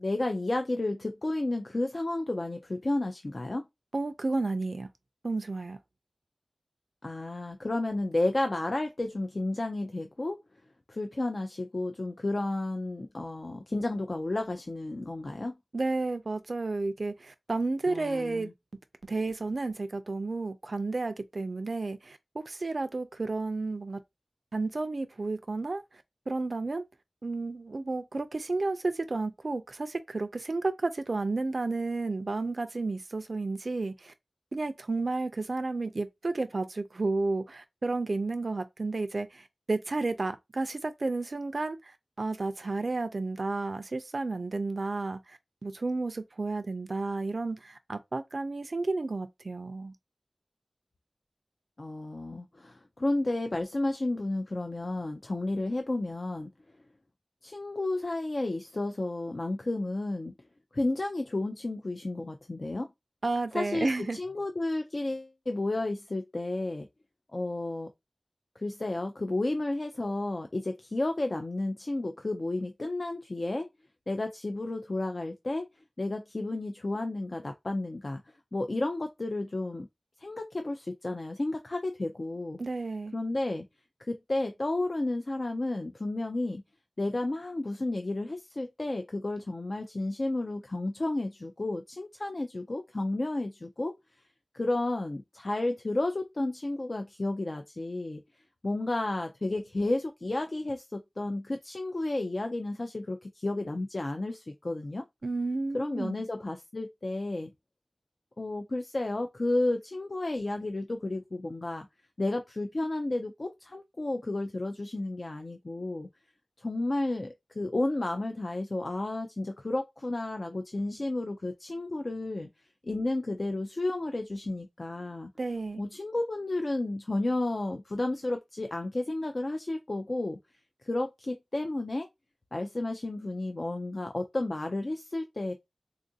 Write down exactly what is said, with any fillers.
내가 이야기를 듣고 있는 그 상황도 많이 불편하신가요? 어 그건 아니에요. 너무 좋아요. 아 그러면은 내가 말할 때 좀 긴장이 되고 불편하시고 좀 그런 어 긴장도가 올라가시는 건가요? 네 맞아요. 이게 아. 남들에 대해서는 제가 너무 관대하기 때문에 혹시라도 그런 뭔가 단점이 보이거나 그런다면 음 어 뭐 그렇게 신경 쓰지도 않고 그 사실 그렇게 생각하지도 않는다는 마음가짐이 있어서인지 그냥 정말 그 사람을 예쁘게 봐 주고 그런 게 있는 것 같은데 이제 '내 차례다.'가 시작되는 순간 '아 나 잘해야 된다. 실수하면 안 된다. 뭐 좋은 모습 보여야 된다.' 이런 압박감이 생기는 것 같아요. 어 그런데 말씀하신 분은 그러면 정리를 해 보면 친구 사이에 있어서만큼은 굉장히 좋은 친구이신 것 같은데요. 아 네. 사실 그 친구들끼리 모여 있을 때 어 글쎄요. 그 모임을 해서 이제 기억에 남는 친구 그 모임이 끝난 뒤에 내가 집으로 돌아갈 때 내가 기분이 좋았는가 나빴는가 뭐 이런 것들을 좀 생각해 볼 수 있잖아요. 생각하게 되고. 네. 그런데 그때 떠오르는 사람은 분명히 내가 막 무슨 얘기를 했을 때 그걸 정말 진심으로 경청해 주고 칭찬해 주고 격려해 주고 그런 잘 들어 줬던 친구가 기억이 나지 뭔가 되게 계속 이야기했었던 그 친구의 이야기는 사실 그렇게 기억에 남지 않을 수 있거든요. 그런 음. 면에서 봤을 때 어 글쎄요. 그 친구의 이야기를 또 그리고 뭔가 내가 불편한데도 꾹 참고 그걸 들어 주시는 게 아니고 정말 그 온 마음을 다해서 '아 진짜 그렇구나.'라고 진심으로 그 친구를 있는 그대로 수용을 해 주시니까 네. 어 친구분들은 전혀 부담스럽지 않게 생각을 하실 거고 그렇기 때문에 말씀하신 분이 뭔가 어떤 말을 했을 때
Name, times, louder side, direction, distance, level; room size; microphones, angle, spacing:
voice 1, 0.0-3.6 7.0-10.4 10.9-15.6 17.9-18.5 51.8-56.5 57.4-60.3 60.7-62.9 63.5-66.9 67.3-67.9 68.6-73.7 74.1-75.7 76.0-78.2 78.5-79.9 80.2-82.6 83.1-83.7 84.0-86.6 87.0-93.9 94.5-98.2 98.6-105.1 105.7-107.5 108.4-111.9 112.2-116.1 116.6-122.5 122.8-125.3 125.8-130.4 130.8-132.1 132.5-135.5, left 2 dB, 55° left, 0.4 m, -32 dB
voice 2, 3.9-4.9 5.2-5.8 15.7-18.5 19.0-24.0 24.5-26.8 27.2-34.1 34.5-49.9 63.2-64.2 82.6-83.1 105.2-106.2 125.4-125.8, right 3 dB, 75° right, 0.3 m, -32 dB
3.6 x 2.4 x 2.6 m
wide cardioid pair, 65°, 0 cm